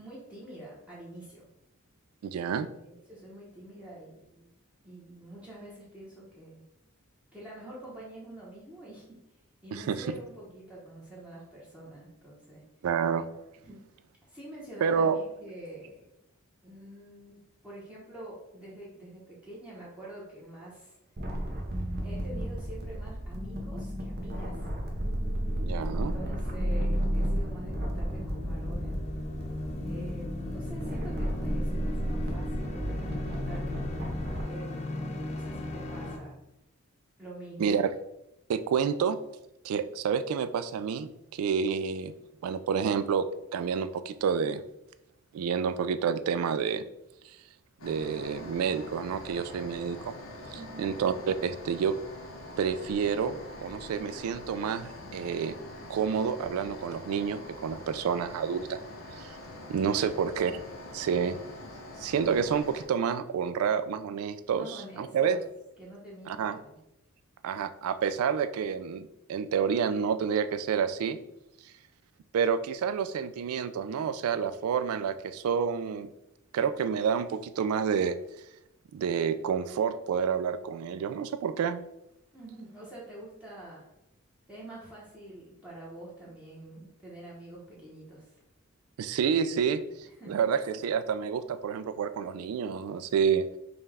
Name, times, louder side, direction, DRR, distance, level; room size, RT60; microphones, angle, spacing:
voice 1, 0.0-1.5 2.8-4.5 4.8-6.6 7.3-9.2 9.6-12.6 13.6-13.8 14.3-16.1 16.6-21.0 22.0-24.7 25.9-29.0 29.8-36.4 37.2-37.8 50.5-50.9 59.9-60.6 64.5-65.4 65.8-66.8 82.3-83.9 84.5-88.4 90.2-90.4, right 1 dB, 5° right, -7 dB, 0.9 m, -46 dB
voice 2, 2.2-2.7 9.7-10.0 12.8-13.3 14.8-15.2 25.6-26.1 37.6-37.9 38.5-39.2 39.6-42.1 42.4-44.6 45.3-46.8 47.8-50.1 50.8-52.0 52.6-55.5 55.9-58.8 59.1-59.4 59.7-60.6 60.9-61.4 62.0-65.4 66.3-66.6 67.4-71.2 72.3-76.1 76.5-78.2 78.9-81.8 89.0-89.8 90.3-93.5, right 7 dB, 80° right, 14 dB, 0.3 m, -29 dB
sound 1, 21.2-34.4, equal, 45° right, 0.7 m, -32 dB
sound 2, 25.1-36.2, left 2 dB, 30° left, 0.4 m, -38 dB
sound 3, 47.8-62.9, left 1 dB, 70° left, 0.7 m, -44 dB
5.2 x 2.3 x 3.4 m, 0.85 s
head